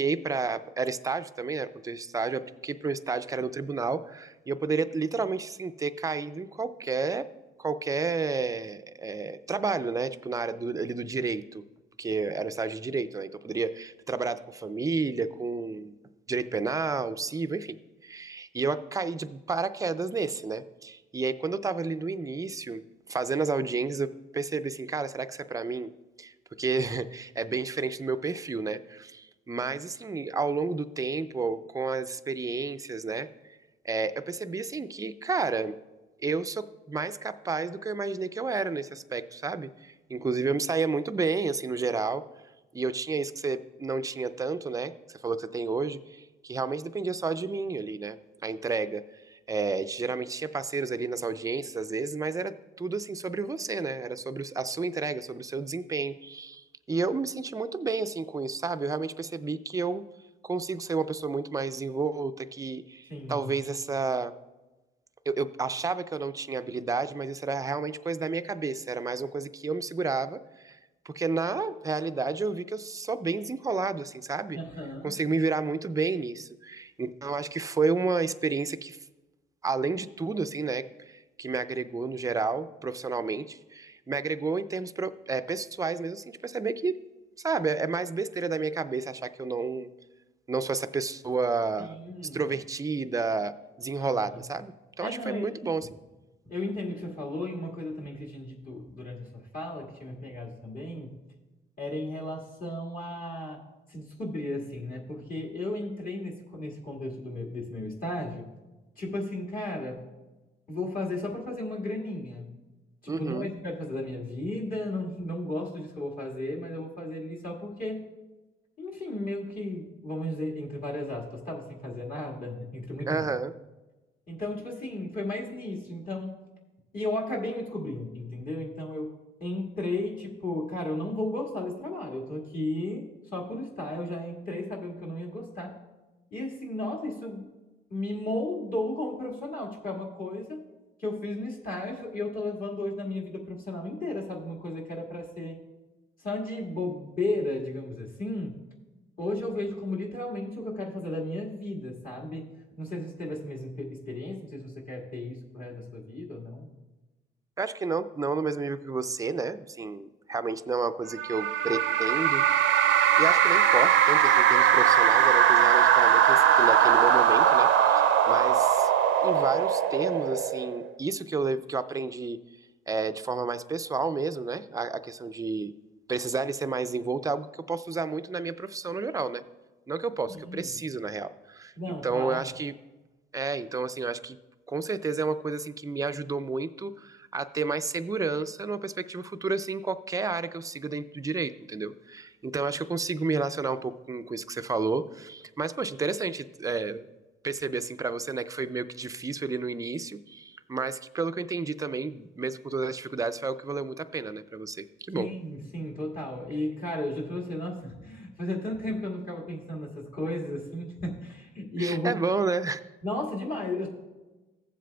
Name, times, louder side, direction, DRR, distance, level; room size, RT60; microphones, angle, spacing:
voice 1, 0.0-7.2 7.6-11.6 12.0-15.9 16.3-17.8 18.0-22.8 23.1-25.9 26.2-33.3 33.8-35.7 36.2-42.2 42.7-52.5 52.8-60.0 60.4-64.3 65.3-70.8 71.1-74.6 75.0-79.0 79.6-86.9 87.4-89.9 90.5-92.0 92.3-93.5 93.8-95.9 113.1-113.5 123.1-123.5 157.6-162.4 163.2-168.9 169.2-172.4 172.9-175.7 176.1-179.4 179.9-181.7 182.0-182.7 183.3-184.4 184.7-197.1 197.4-205.3 211.8-212.8, right 4 dB, 15° right, 11 dB, 0.4 m, -31 dB
voice 2, 63.1-63.5 74.5-75.2 91.8-92.5 94.0-94.4 95.0-95.5 96.4-101.2 101.8-103.6 103.9-108.5 109.0-110.1 110.7-112.5 113.0-118.1 118.8-123.3 124.3-126.4 126.9-129.1 129.4-135.8 136.3-137.5 137.9-140.6 141.0-145.6 146.2-148.6 149.2-152.5 152.8-156.7 180.3-180.8 181.8-182.6 205.1-212.1 213.0-213.9, left 1 dB, 45° left, -3 dB, 1.9 m, -34 dB
Alien Spaceship, 161.2-170.9, right 10 dB, 75° right, 0.5 m, -21 dB
15.0 x 7.5 x 2.3 m, 1.1 s
cardioid pair, 90°, 20 cm